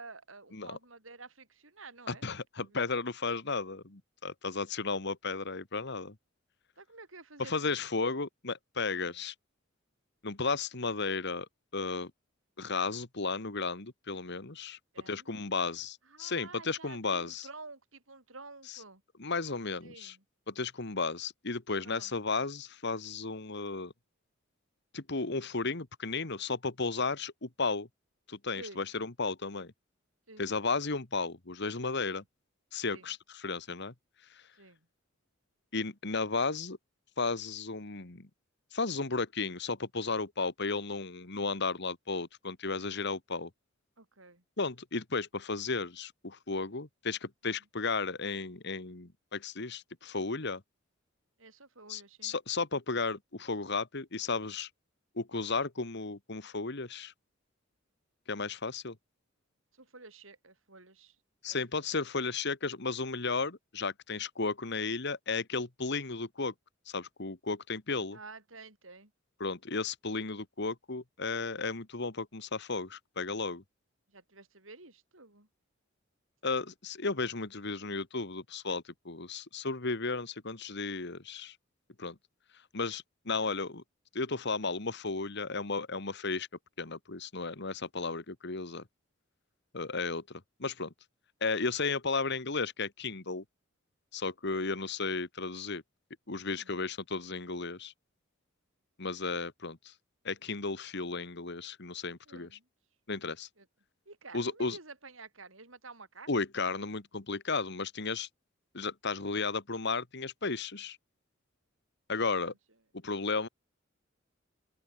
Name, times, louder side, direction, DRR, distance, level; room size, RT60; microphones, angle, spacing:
voice 1, 0.0-2.3 2.6-2.8 6.8-7.8 9.0-9.1 14.9-15.4 16.1-19.0 19.8-20.2 21.8-22.1 28.5-28.8 30.3-30.5 32.0-32.2 32.8-33.1 34.6-34.9 44.0-44.4 47.4-47.6 51.4-52.3 59.7-61.2 61.5-61.6 68.1-69.1 74.1-75.5 96.5-96.8 102.3-102.7 103.6-103.7 104.1-106.3 112.4-112.5, right 3 dB, 75° right, 7.2 m, -51 dB
voice 2, 2.1-6.2 7.4-9.3 10.2-12.1 12.6-14.8 15.1-17.5 18.7-18.8 19.2-20.2 20.5-23.9 24.9-27.9 28.3-29.7 30.4-32.2 32.7-33.9 34.3-34.4 35.7-36.8 37.2-38.3 38.7-43.5 44.6-50.6 51.9-54.7 55.2-57.1 58.3-59.0 61.4-66.5 66.9-68.2 69.4-73.6 76.4-81.6 82.0-82.2 82.7-83.8 84.1-86.5 86.8-88.8 89.7-90.9 91.4-93.4 94.1-95.8 96.3-97.9 99.0-99.9 100.2-102.5 103.1-103.5 104.3-104.8 106.3-108.3 108.7-111.0 112.1-112.5 113.0-113.5, left 4 dB, 60° left, 1.9 m, -34 dB
open air
head